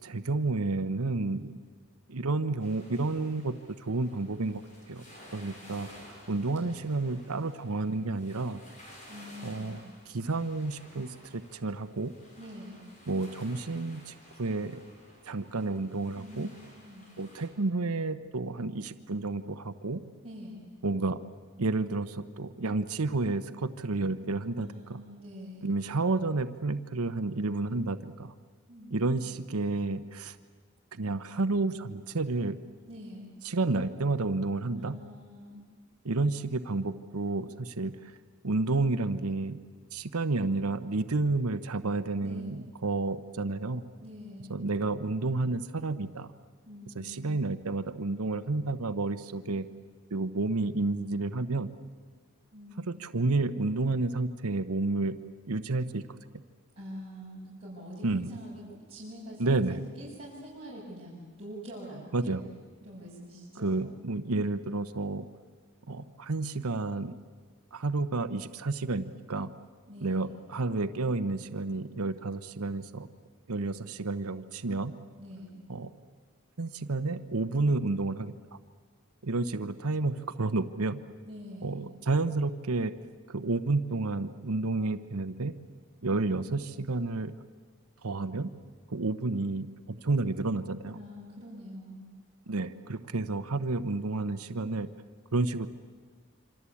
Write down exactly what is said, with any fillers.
제 경우에는 이런 경우 이런 것도 좋은 방법인 것 같아요. 그러니까 운동하는 시간을 따로 정하는 게 아니라 어 음. 기상 십 분 스트레칭을 하고 네. 뭐 점심 직후에 잠깐의 운동을 하고 뭐 퇴근 후에 또 한 이십 분 정도 하고 네. 뭔가 예를 들어서 또 양치 후에 스쿼트를 열 개를 한다든가 네. 아니면 샤워 전에 플랭크를 한 일 분 한다든가 이런 음. 식의 그냥 하루 전체를 네. 시간 날 때마다 운동을 한다? 이런 식의 방법도 사실 운동이란 게 시간이 아니라 리듬을 잡아야 되는 네. 거잖아요. 네. 그래서 '내가 운동하는 사람이다.' 그래서 음. 시간이 날 때마다 운동을 한다가 머릿속에 그리고 몸이 인지를 하면 음. 하루 종일 운동하는 상태의 몸을 유지할 수 있거든요. 아 그러니까 뭐 어디 음. 이상하게 꼭 짐에 가지 네네. 말고 일상생활에 그냥 녹여라 맞아요. 이런 말씀이시죠? 그 뭐 예를 들어서 어 한 시간 하루가 이십사 시간이니까 내가 네. 하루에 깨어 있는 시간이 열다섯 시간에서 열여섯 시간이라고 치면 네. 어 '한 시간에 오 분은 운동을 하겠다.' 이런 식으로 타이머를 걸어 놓으면 네. 어 자연스럽게 그 오 분 동안 운동이 되는데 열여섯 시간을 더하면 그 오 분이 엄청나게 늘어나잖아요. 아 그러네요. 네. 그렇게 해서 하루에 운동하는 시간을 그런 식으로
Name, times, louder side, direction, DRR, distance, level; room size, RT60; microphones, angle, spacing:
voice 1, 0.0-1.5 2.1-3.5 3.8-4.6 4.9-5.0 5.3-5.9 6.3-8.6 9.4-12.1 13.1-14.8 15.3-16.5 17.2-20.0 20.8-21.2 21.6-25.0 25.6-28.3 28.9-30.4 30.9-32.6 33.4-34.9 36.0-37.9 38.4-39.6 39.9-43.8 44.5-46.3 46.9-49.7 50.1-51.7 52.8-55.2 55.5-56.0 58.0-58.3 59.4-59.8 62.1-62.4 63.6-65.3 65.9-67.1 67.7-69.5 70.0-73.1 73.5-74.9 75.7-75.9 76.6-78.6 79.2-81.0 81.6-82.9 83.3-85.5 86.0-87.3 88.0-88.5 88.9-91.0 92.5-94.9 95.3-95.7, right 3 dB, 90° right, 11 dB, 1.0 m, -30 dB
sound 1, 2.6-17.5, equal, 35° left, 6.2 m, -54 dB
voice 2, 9.1-9.8 12.3-12.8 16.2-17.1 20.2-20.6 24.6-25.7 28.7-29.2 32.9-33.3 34.7-35.6 42.2-42.5 44.0-44.6 46.6-47.4 52.5-53.2 56.8-58.6 58.9-62.4 62.8-63.9 69.9-70.3 75.2-75.6 81.3-81.9 90.9-92.1, equal, 25° right, -7 dB, 7.4 m, -45 dB
27.0 x 25.5 x 8.6 m, 1.5 s
head